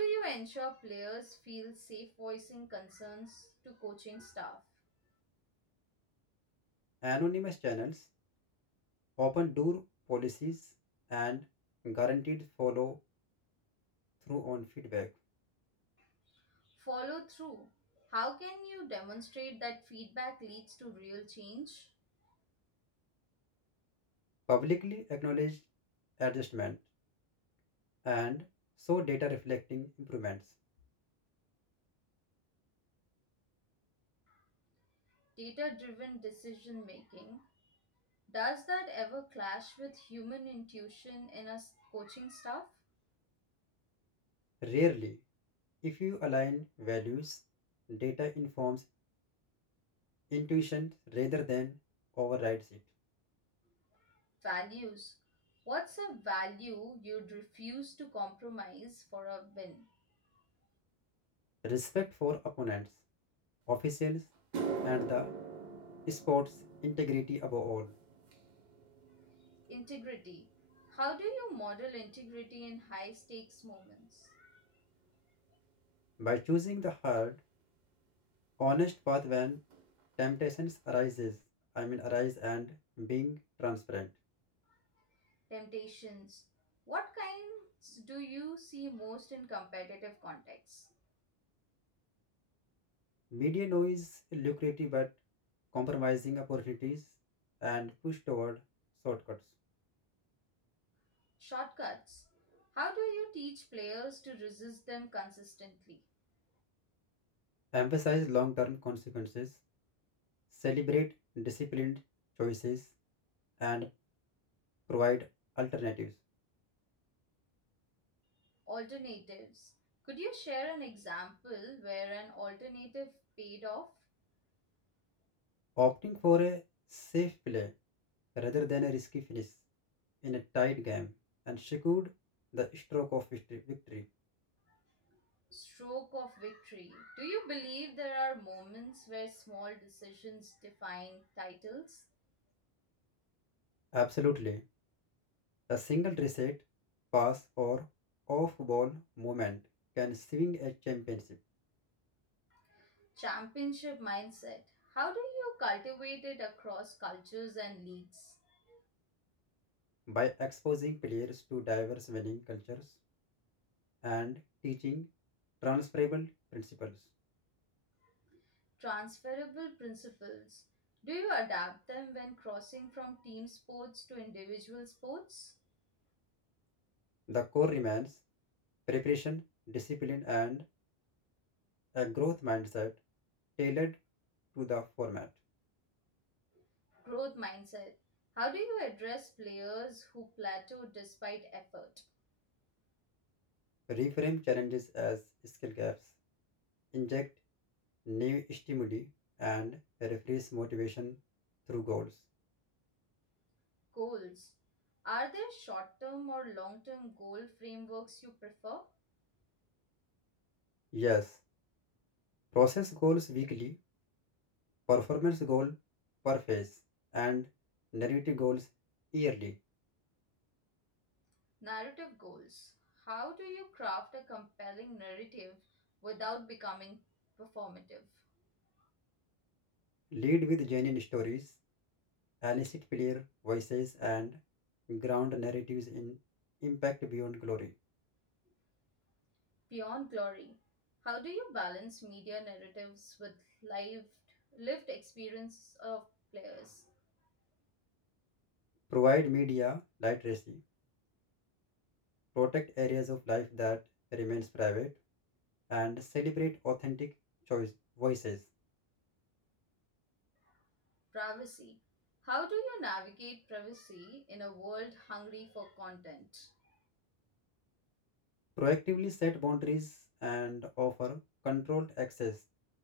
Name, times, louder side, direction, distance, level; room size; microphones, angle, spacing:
voice 1, 0.0-4.6 16.8-17.7 18.1-21.9 35.4-37.5 38.3-42.7 54.4-55.1 55.7-59.9 69.7-70.5 70.8-74.6 85.5-86.4 86.9-90.9 101.4-102.2 102.5-106.0 118.7-119.7 120.1-123.9 135.5-142.0 152.7-152.9 153.2-154.6 154.9-158.3 158.7-158.8 168.8-170.6 171.0-175.5 186.9-187.9 188.4-191.9 203.9-204.5 205.0-208.9 221.6-222.7 223.1-225.6 226.0-227.0 227.4-228.1 239.7-240.6 241.0-244.1 244.5-246.0 246.3-246.8 261.1-261.8 262.2-266.5, equal, 15° right, 0.4 m, -42 dB
voice 2, 7.0-8.0 9.2-9.8 10.1-10.6 11.1-11.4 11.8-13.0 14.3-15.1 24.5-25.6 26.2-26.8 28.0-28.4 28.9-30.4 44.6-45.2 45.8-47.4 47.9-48.8 50.3-51.8 52.2-52.6 61.6-62.9 63.7-64.2 64.8-65.3 66.1-66.5 66.8-67.9 76.2-77.4 78.6-79.6 80.2-81.3 81.8-84.1 93.3-95.1 95.7-97.0 97.6-98.6 99.0-99.4 107.7-109.5 110.6-111.1 111.4-112.0 112.4-112.8 113.6-113.9 114.9-115.2 115.6-116.1 125.8-126.6 126.9-127.7 128.4-129.5 130.2-131.1 131.5-132.1 132.5-133.2 133.5-133.6 133.9-134.0 143.9-144.6 145.7-146.5 147.1-147.8 148.3-149.6 150.0-151.2 160.1-162.8 164.0-165.1 165.6-166.9 177.3-178.1 178.9-179.4 179.7-180.6 181.9-182.9 183.6-183.9 184.6-185.3 193.9-195.2 195.6-195.9 196.9-197.2 198.1-199.1 199.4-201.2 201.7-202.1 210.9-211.4 212.5-213.8 214.9-215.7 216.2-216.7 217.1-217.5 217.9-218.6 219.1-219.5 230.1-231.4 232.4-234.4 234.9-236.2 236.6-237.7 248.9-250.6 252.4-253.8 254.1-254.9 255.7-257.1 257.5-257.7 258.0-258.4 268.6-269.9 270.2-271.2 271.4-272.4, left 5 dB, 55° left, 0.6 m, -33 dB
sound 1, 63.8-63.9 64.3-72.8 73.1-73.6 74.3-74.4 77.2-77.3 78.9-79.0 79.2-79.4 79.7-80.2 80.7-80.8 81.3-81.4, right 5 dB, 55° right, 0.6 m, -45 dB
2.1 x 2.0 x 3.2 m
omnidirectional pair, 1.0 m